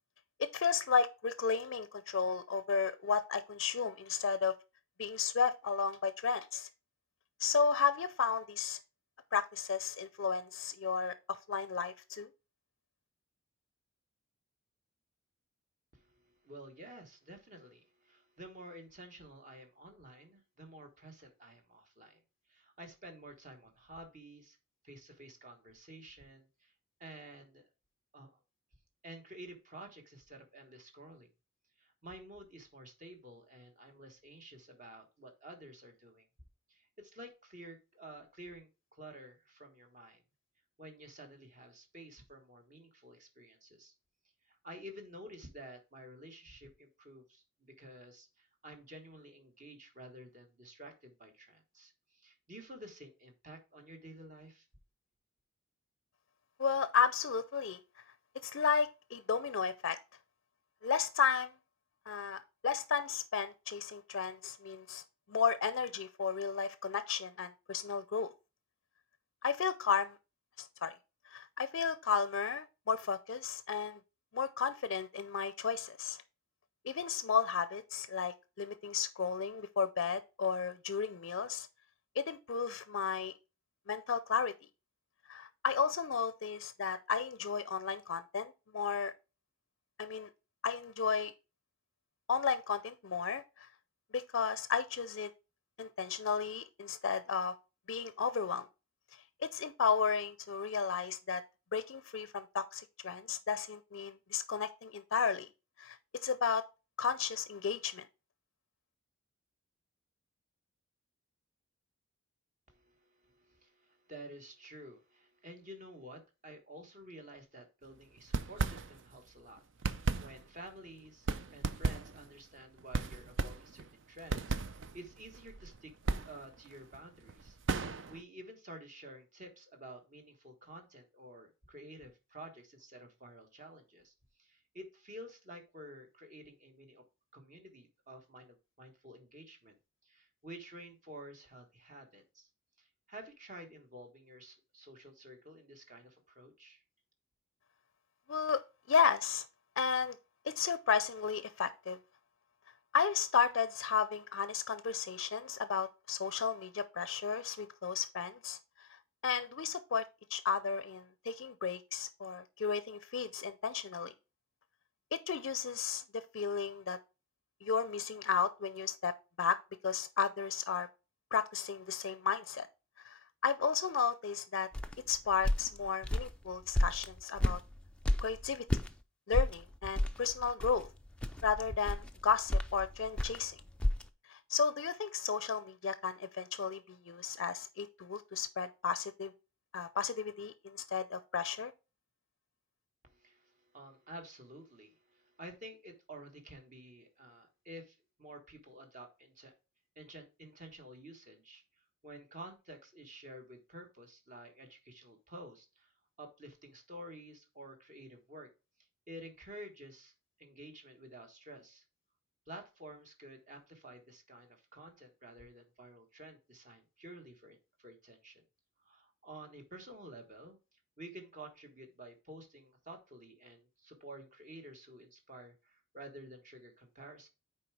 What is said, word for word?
It feels like reclaiming control over what I consume instead of being swept along by trends. So, have you found these practices influence your offline life too? Well, yes, definitely. The more intentional I am online, the more present I am offline. I spend more time on hobbies, face-to-face conversation, and uh, and creative projects instead of endless scrolling. My mood is more stable, and I'm less anxious about what others are doing. It's like clear, uh, clearing clutter from your mind when you suddenly have space for more meaningful experiences. I even noticed that my relationship improves because I'm genuinely engaged rather than distracted by trends. Do you feel the same impact on your daily life? Well, absolutely. It's like a domino effect. Less time, uh, less time spent chasing trends means more energy for real life connection and personal growth. I feel calm, sorry. I feel calmer, more focused, and more confident in my choices. Even small habits like limiting scrolling before bed or during meals, it improves my mental clarity. I also notice that I enjoy online content more. I mean, I enjoy online content more because I choose it intentionally instead of being overwhelmed. It's empowering to realize that breaking free from toxic trends doesn't mean disconnecting entirely. It's about conscious engagement. That is true. And you know what? I also realized that building a support system helps a lot. When families and friends understand why you're avoiding certain trends, it's easier to stick uh, to your boundaries. We even started sharing tips about meaningful content or creative projects instead of viral challenges. It feels like we're creating a mini op- community of mind- mindful engagement, which reinforce healthy habits. Have you tried involving your s- social circle in this kind of approach? Well, yes, and it's surprisingly effective. I've started having honest conversations about social media pressures with close friends, and we support each other in taking breaks or curating feeds intentionally. It reduces the feeling that you're missing out when you step back because others are practicing the same mindset. I've also noticed that it sparks more meaningful discussions about creativity, learning, and personal growth rather than gossip or trend chasing. So, do you think social media can eventually be used as a tool to spread positive uh, positivity instead of pressure? Um, absolutely. I think it already can be uh, if more people adopt inten- inten- intentional usage. When context is shared with purpose, like educational posts, uplifting stories, or creative work, it encourages engagement without stress. Platforms could amplify this kind of content rather than viral trends designed purely for, in- for intention. On a personal level, we can contribute by posting thoughtfully and supporting creators who inspire rather than trigger comparison.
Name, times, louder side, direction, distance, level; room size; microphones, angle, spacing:
voice 1, 0.4-4.5 5.0-6.7 7.4-8.8 9.3-12.3 56.6-57.8 58.4-60.0 60.8-61.5 62.1-65.0 65.3-68.3 69.4-70.2 70.6-70.9 71.3-74.0 74.3-76.2 76.8-81.7 82.1-83.3 83.9-84.5 85.3-89.1 90.0-90.3 90.6-91.3 92.3-93.7 94.1-95.3 95.8-97.5 97.9-98.6 99.4-101.4 101.7-105.5 105.8-106.6 107.0-108.0 148.3-148.6 148.9-149.5 149.8-150.2 150.4-152.0 152.9-158.9 159.2-164.1 165.1-167.0 167.6-169.6 169.8-170.9 171.3-172.7 173.0-174.7 175.1-177.6 178.2-178.8 179.3-180.9 181.4-183.6 184.3-189.3 189.7-191.7, left 6 dB, 70° left, 0.4 m, -33 dB
voice 2, 15.9-22.2 22.5-24.6 24.8-26.7 27.0-27.7 28.1-28.4 29.0-31.3 31.8-36.2 36.7-40.2 40.8-43.9 44.4-54.7 112.7-125.9 126.2-127.6 128.1-134.1 134.4-137.0 137.3-139.8 140.0-142.5 142.8-146.8 193.0-199.5 199.9-201.6 202.0-205.9 206.2-208.5 209.1-210.1 210.4-211.8 212.5-218.4 218.8-227.3, right 1 dB, 35° right, 1.4 m, -51 dB
sound 1, 118.2-119.3 119.6-128.2, right 3 dB, 65° right, 0.5 m, -36 dB
sound 2, 174.7-178.9 179.3-184.1, left 1 dB, 5° left, 0.3 m, -32 dB
6.9 x 4.7 x 4.7 m
head